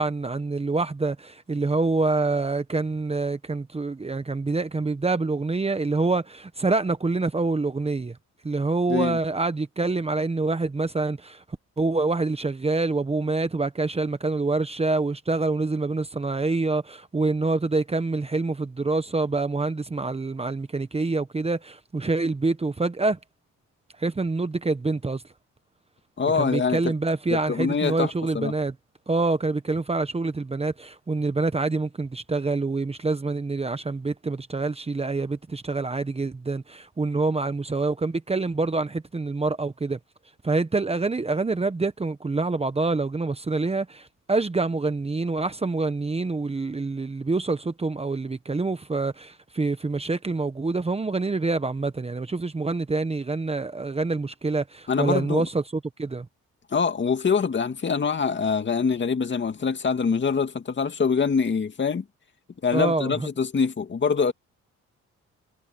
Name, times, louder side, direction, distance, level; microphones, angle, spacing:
voice 1, 0.0-8.2 8.4-11.4 11.8-23.2 24.0-25.2 26.3-28.7 29.1-40.0 40.4-55.6 56.0-56.3 62.7-63.3, right 3 dB, 20° right, 1.2 m, -26 dB
voice 2, 26.2-26.9 27.3-28.5 54.9-55.5 56.7-62.0 62.6-64.3, left 5 dB, 40° left, 2.4 m, -24 dB
cardioid pair, 90°, 30 cm